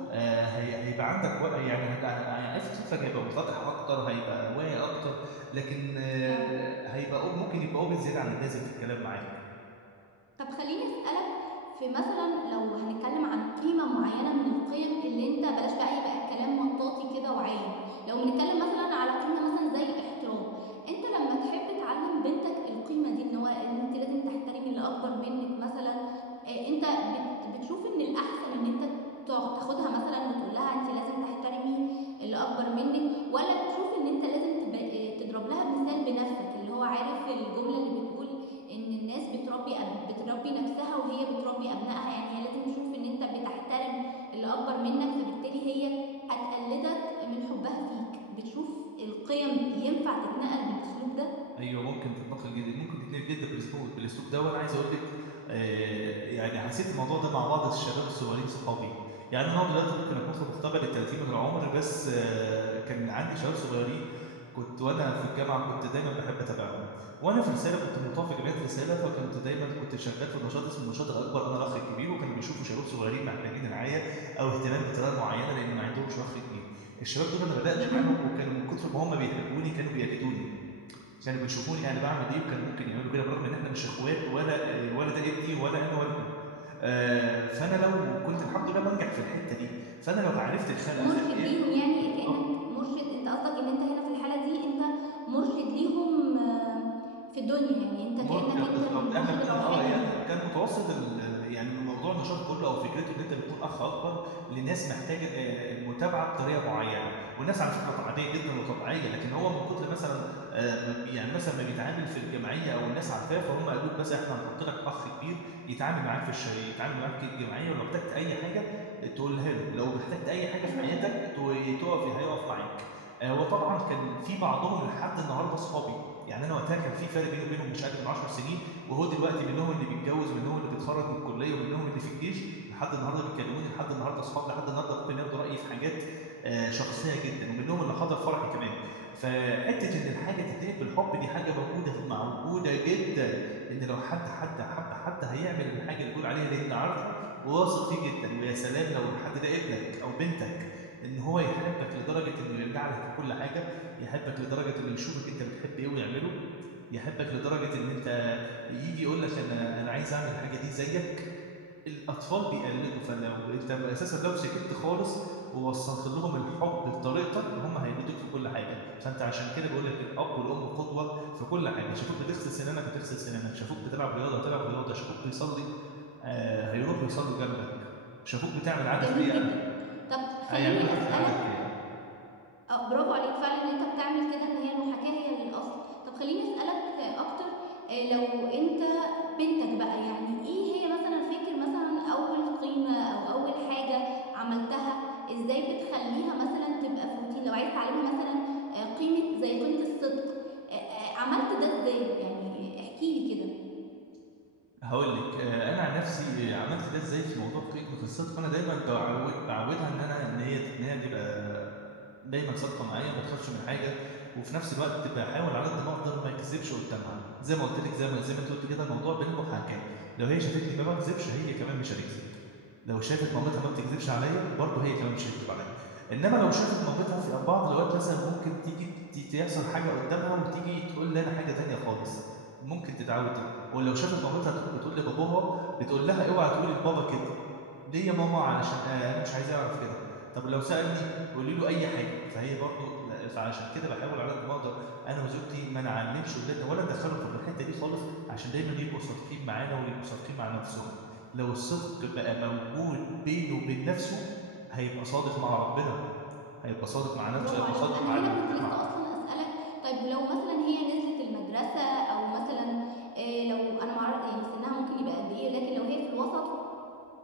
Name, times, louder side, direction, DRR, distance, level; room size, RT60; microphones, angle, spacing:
voice 1, 0.0-9.2 51.6-80.5 81.2-91.5 92.2-92.3 98.2-122.7 122.9-125.8 126.3-132.4 132.7-150.5 150.7-156.3 156.9-161.0 161.9-168.7 169.0-175.9 176.2-177.7 178.3-179.5 180.5-181.7 204.8-211.7 212.2-222.2 222.8-228.7 229.1-232.2 232.6-233.4 233.7-237.2 237.9-240.0 240.3-241.0 241.3-251.0 251.3-253.0 253.3-254.2 254.7-256.0 256.6-258.8, right 4 dB, 60° right, 0 dB, 0.7 m, -32 dB
voice 2, 6.3-6.6 10.4-11.2 11.8-26.0 26.4-28.9 29.3-46.0 46.3-48.0 48.3-48.7 49.0-51.3 77.7-78.1 88.3-88.8 90.9-92.4 92.7-96.8 97.3-100.2 120.6-121.1 178.9-179.6 180.1-181.3 182.7-185.7 186.1-195.0 195.2-200.1 200.7-203.5 257.3-266.5, right 2 dB, 30° right, 0 dB, 1.3 m, -31 dB
9.5 x 6.8 x 4.6 m, 2.7 s
wide cardioid pair, 60°, 46 cm